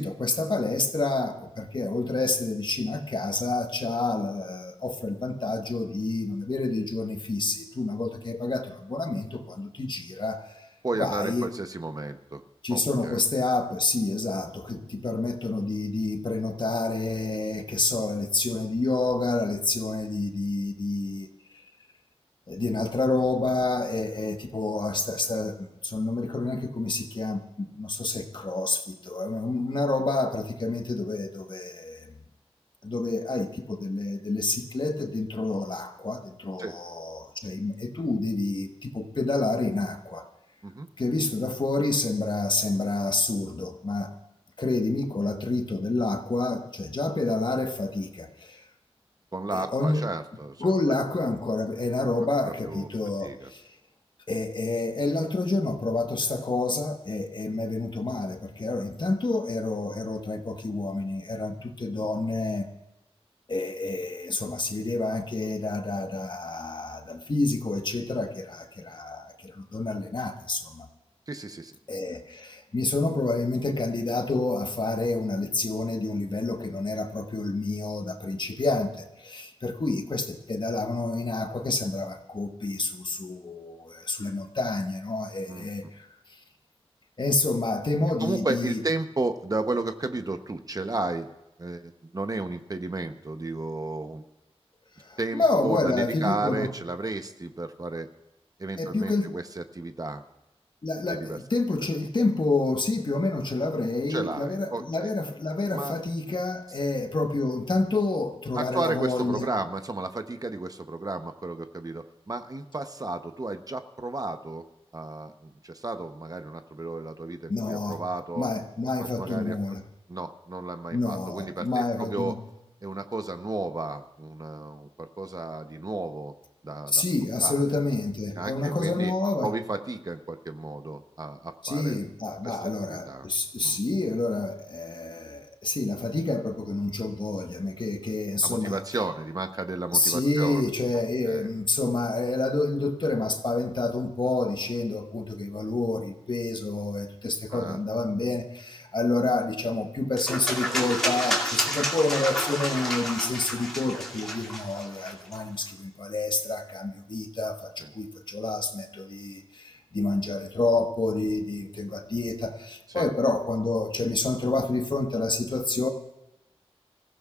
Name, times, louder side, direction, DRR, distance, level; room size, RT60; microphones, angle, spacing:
voice 1, 0.0-10.7 10.9-11.5 12.6-21.3 22.5-32.2 32.8-40.3 41.0-44.1 44.6-48.6 49.5-50.0 50.6-53.6 54.3-62.7 63.5-70.9 71.9-86.1 87.2-88.8 95.0-96.7 98.8-99.3 100.8-109.5 117.5-118.0 118.3-119.8 120.9-122.4 126.9-129.5 131.6-138.8 139.9-165.9, left 2 dB, 45° left, 5 dB, 1.3 m, -28 dB
voice 2, 10.8-12.4 12.7-13.2 36.6-36.8 40.6-40.9 49.3-50.9 52.7-52.9 53.2-53.5 71.3-71.7 85.5-85.7 88.2-91.3 91.6-94.2 95.2-98.1 98.6-100.2 101.1-101.4 104.1-105.1 105.7-106.0 108.5-114.7 114.9-118.5 119.0-119.6 120.1-122.3 122.8-126.4 126.6-127.0 127.4-127.8 128.3-129.1 129.4-132.0 132.4-133.2 133.6-133.8 138.4-140.6 140.9-141.5 147.5-147.8 157.8-157.9 162.9-163.1, right 2 dB, 35° right, 8 dB, 0.9 m, -33 dB
sound 1, 150.2-155.4, equal, 5° left, 2.6 m, -30 dB
26.5 x 15.5 x 2.4 m, 0.94 s
wide cardioid pair, 85°, 10 cm